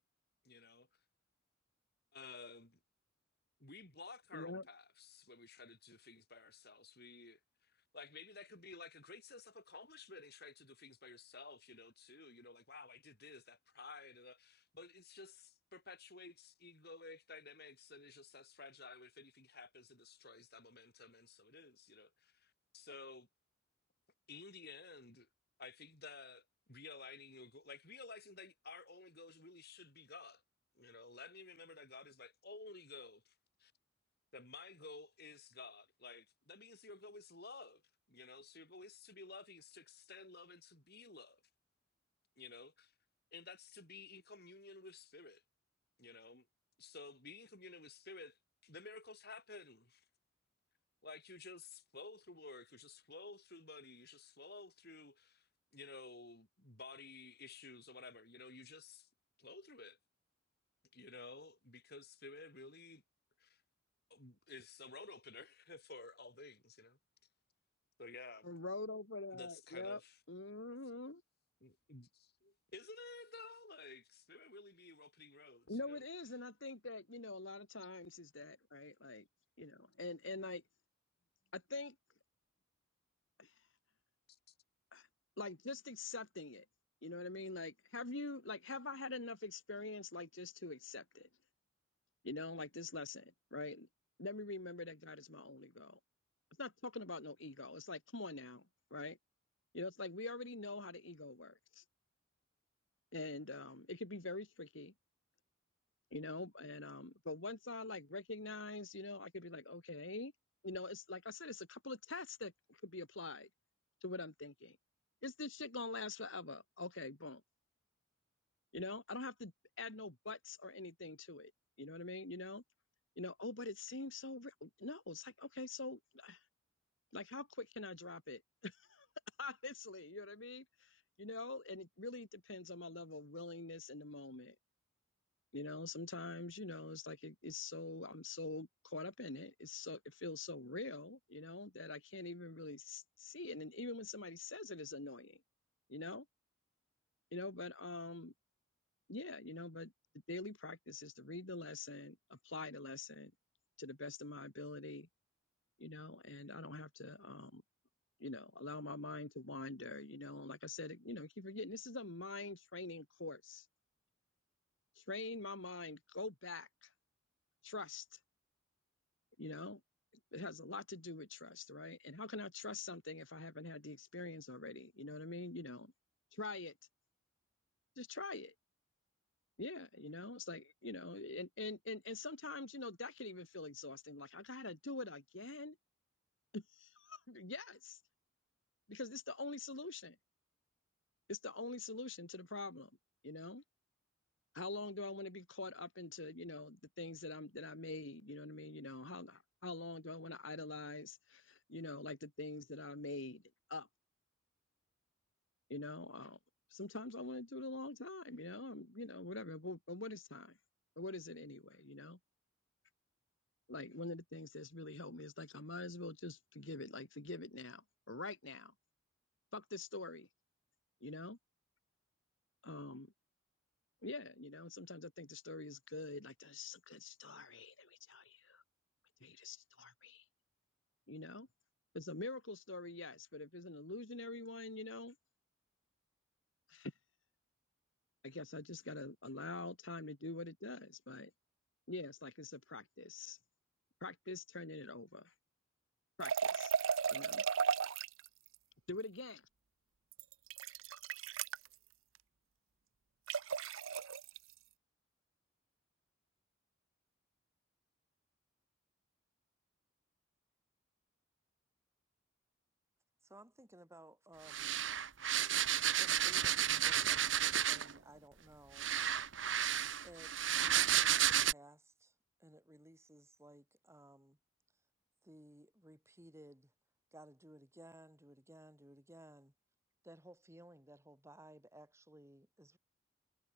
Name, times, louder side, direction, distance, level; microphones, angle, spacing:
voice 1, 0.4-0.9 2.1-2.8 3.6-7.4 7.9-23.3 24.3-25.3 25.6-30.4 30.7-33.3 33.6-33.7 34.3-37.8 38.1-41.4 42.4-42.9 43.3-45.4 46.0-46.5 46.8-50.0 51.0-55.5 55.7-59.1 59.4-60.0 60.9-63.0 63.4-63.6 64.1-67.0 68.0-68.5 69.3-70.2 71.6-76.0 84.3-84.4, left 3 dB, 55° left, 7.8 m, -53 dB
voice 2, 4.3-4.6 68.4-70.0 70.3-71.2 75.7-79.2 79.6-80.6 81.5-81.9 83.4-83.5 84.9-85.1 85.4-86.7 87.0-91.3 92.2-93.9 94.2-96.0 96.6-98.6 98.9-99.2 99.7-101.8 103.1-104.9 106.1-110.3 110.6-113.5 114.0-114.8 115.2-117.4 118.7-121.5 121.8-122.6 123.2-126.4 127.1-129.1 129.4-134.6 135.5-145.4 145.9-146.3 147.3-148.3 149.1-149.9 150.3-153.3 153.8-155.1 155.8-157.6 158.2-163.7 165.0-166.9 167.6-168.2 169.4-169.8 170.3-175.9 176.3-176.7 178.0-178.5 179.6-185.8 186.5-188.0 188.9-190.2 191.3-192.9 193.2-193.6 194.5-203.4 203.7-203.9 205.7-206.4 206.7-210.6 211.0-212.2 213.7-218.7 219.5-220.3 221.0-221.4 222.6-223.1 224.0-228.6 229.2-230.2 231.1-231.5 231.9-235.1 236.7-236.9 238.2-241.3 241.9-243.4 244.0-245.3 246.2-246.7 247.1-247.4 248.9-249.4, left 3 dB, 70° left, 2.5 m, -45 dB
pour water in pewter mug, 246.2-248.3 250.1-251.7 253.3-254.4, right 6 dB, 85° right, 0.7 m, -35 dB
voice 3, 263.2-264.8 266.0-268.9 270.0-272.1 272.4-274.4 275.2-276.7 277.1-279.5 280.0-282.8, right 1 dB, 15° right, 7.4 m, -58 dB
Scrubbing Table, 264.5-268.0 268.8-271.5, right 10 dB, 70° right, 1.8 m, -32 dB
head